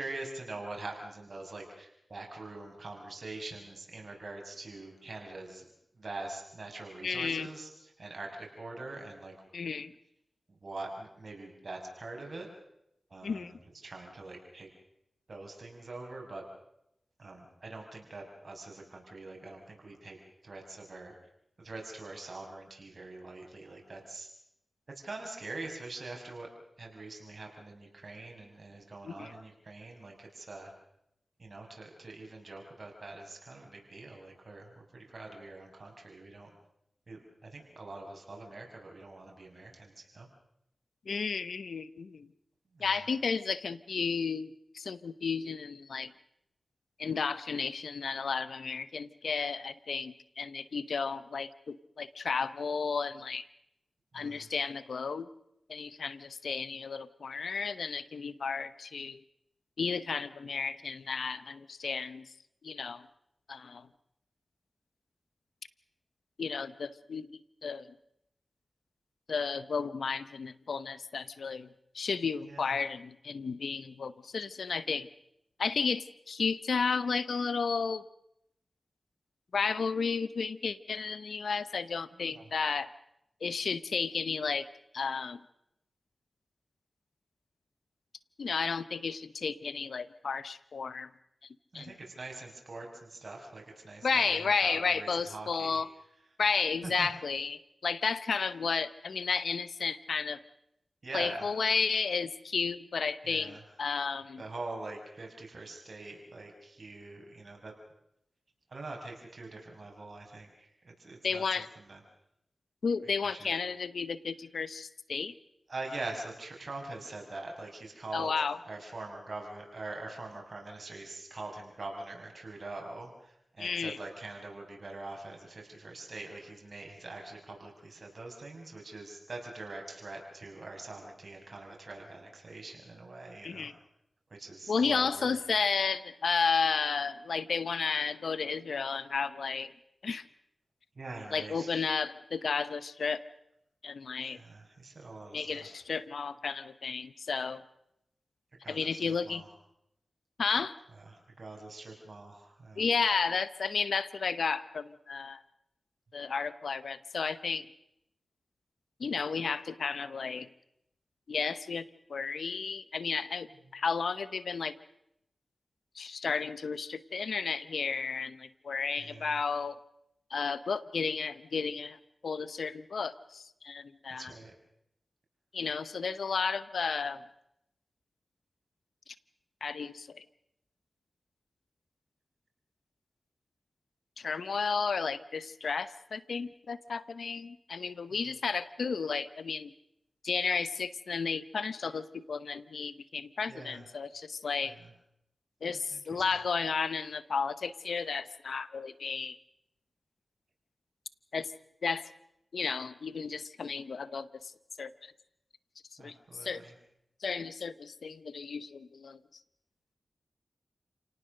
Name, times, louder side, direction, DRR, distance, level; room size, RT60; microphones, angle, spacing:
voice 1, 0.0-5.6 6.0-9.3 10.5-12.5 13.1-13.6 13.8-14.7 15.3-16.4 17.2-20.2 20.4-21.2 21.6-24.3 24.9-26.5 26.8-30.7 31.4-36.5 37.1-40.3 42.7-43.1 54.1-54.5 72.4-72.7 82.2-82.5 91.7-95.8 96.8-97.1 101.0-101.4 103.2-103.6 104.4-107.7 108.7-112.0 113.2-113.6 115.7-118.3 118.6-133.7 134.3-135.4 140.9-141.7 144.2-145.8 148.6-149.5 150.9-152.9 169.0-169.4 174.2-174.5 188.1-188.3 193.5-193.9 194.6-194.9 195.6-196.4 206.0-206.7, right 2 dB, 65° right, 1 dB, 5.9 m, -44 dB
voice 2, 7.0-7.5 9.5-9.9 13.2-13.5 29.0-29.3 41.1-42.3 42.8-46.1 47.0-53.4 54.1-55.3 55.7-59.2 59.8-62.3 62.6-63.1 63.5-63.9 66.4-67.9 69.3-71.7 71.9-75.1 75.6-78.0 79.5-82.9 83.4-84.7 84.9-85.4 88.4-91.1 91.7-91.9 94.0-95.9 96.4-100.4 101.1-104.4 111.2-111.7 112.8-115.3 118.1-118.6 123.6-124.0 133.4-133.7 134.7-139.7 140.0-140.3 141.3-143.2 143.8-144.4 145.3-147.6 148.7-149.4 150.4-150.7 152.8-155.4 156.1-157.7 159.0-160.5 161.3-163.5 163.7-164.7 165.9-169.8 170.3-172.0 172.2-174.3 175.5-177.2 179.1-179.2 179.6-180.2 184.2-189.7 190.2-194.7 195.6-199.4 201.3-201.5 201.8-202.1 202.5-205.1 206.0-206.6 207.2-209.2, left 5 dB, 90° left, 16 dB, 0.8 m, -33 dB
29.5 x 18.5 x 6.6 m, 0.80 s
cardioid pair, 40°, 0 cm